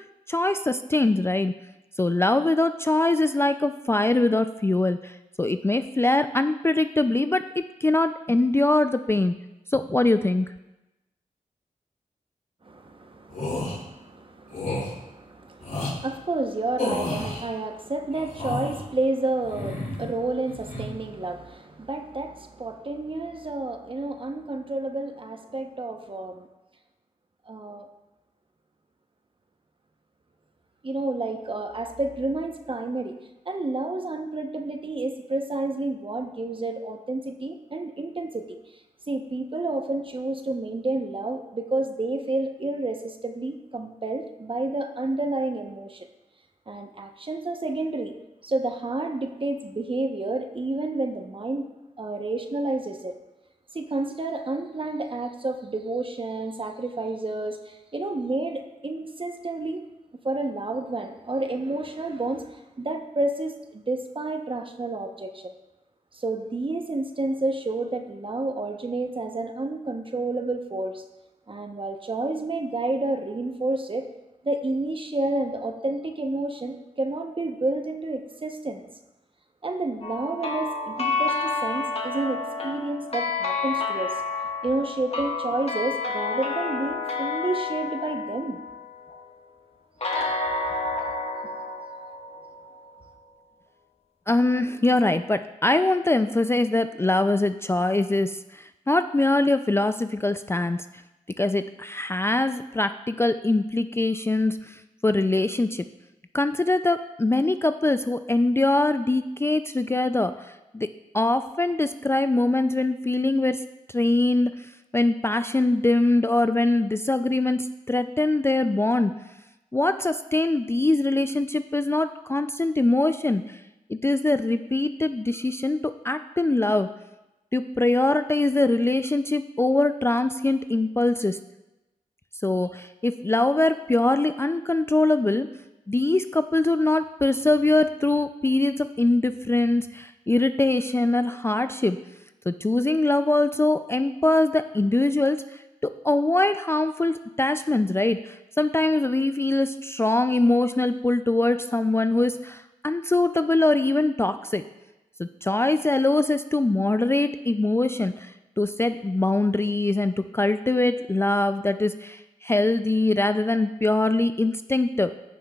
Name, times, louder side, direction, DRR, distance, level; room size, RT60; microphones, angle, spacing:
voice 1, 0.3-1.5 2.0-7.4 7.8-9.4 9.7-10.5 94.3-100.8 101.4-105.8 106.3-110.9 111.1-114.7 114.9-119.1 119.7-123.6 123.9-125.8 126.0-126.9 127.5-131.4 132.4-135.5 135.9-142.0 142.5-154.6 155.2-158.3 158.6-165.1, left 2 dB, 20° left, 9 dB, 0.3 m, -23 dB
voice 2, 12.6-26.5 27.5-27.9 30.8-33.1 33.4-38.8 39.1-46.1 46.7-48.1 48.4-51.7 52.0-53.1 53.7-59.8 60.2-65.5 66.1-71.0 71.5-74.1 74.4-78.8 79.6-84.2 84.6-88.6, right 2 dB, 40° right, 5 dB, 0.9 m, -30 dB
sound 1, 13.3-13.8 14.5-14.9 15.6-15.9 16.8-17.4 18.1-18.8 19.4-20.1 20.5-20.9, left 1 dB, 70° left, 2.7 m, -31 dB
sound 2, 80.0-89.2 90.0-92.9, left 3 dB, 45° left, 1.5 m, -30 dB
16.0 x 5.7 x 2.4 m, 1.0 s
cardioid pair, 55°, 14 cm